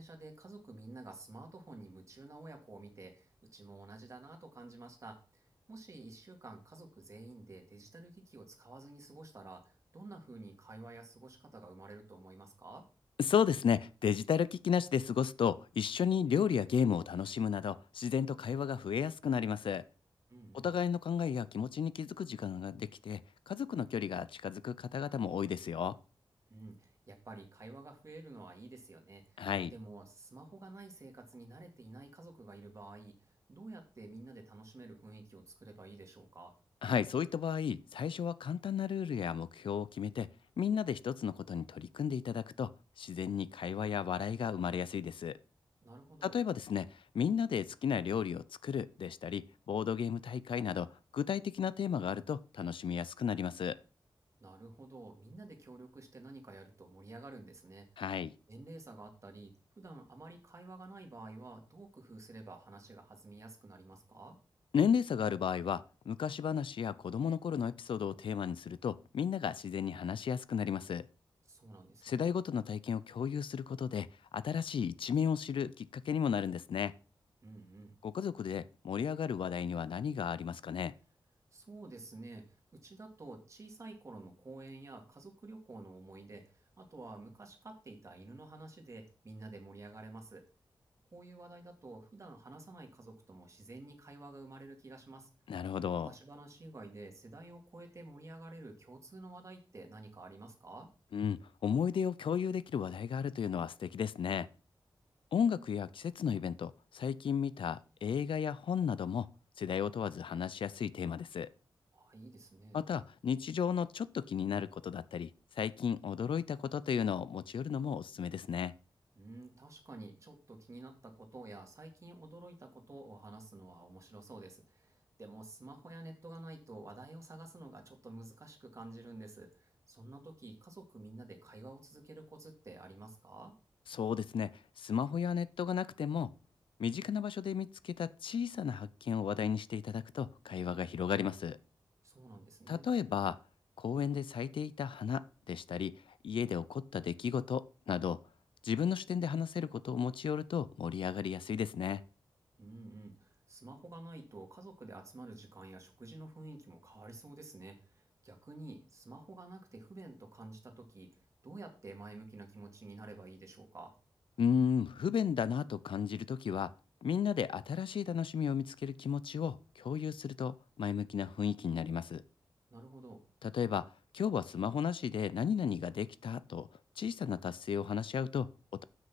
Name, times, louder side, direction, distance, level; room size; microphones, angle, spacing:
voice 1, 0.0-12.9 20.3-20.7 26.5-36.5 45.8-46.4 54.4-58.0 58.5-64.4 71.5-72.3 77.4-77.9 81.5-90.5 91.1-95.3 96.0-100.9 111.9-112.8 119.2-133.5 142.0-142.9 152.6-164.0 172.7-173.2, right 2 dB, 35° right, 2.1 m, -51 dB
voice 2, 13.2-19.8 20.5-23.2 23.5-26.0 29.4-29.7 36.8-40.3 40.6-42.7 43.0-45.4 46.2-53.8 58.0-58.3 64.7-71.1 72.0-74.1 74.3-76.9 78.0-81.0 95.5-96.1 101.1-104.5 105.3-109.3 109.6-111.5 112.7-115.3 115.6-118.8 133.9-134.5 134.8-136.3 136.8-141.6 142.7-143.4 143.8-145.9 146.2-148.2 148.6-152.0 164.4-166.7 167.0-172.2 173.4-173.9 174.1-176.7 177.0-178.8, left 7 dB, 85° left, 0.4 m, -34 dB
7.8 x 6.3 x 5.7 m
wide cardioid pair, 155°, 9 cm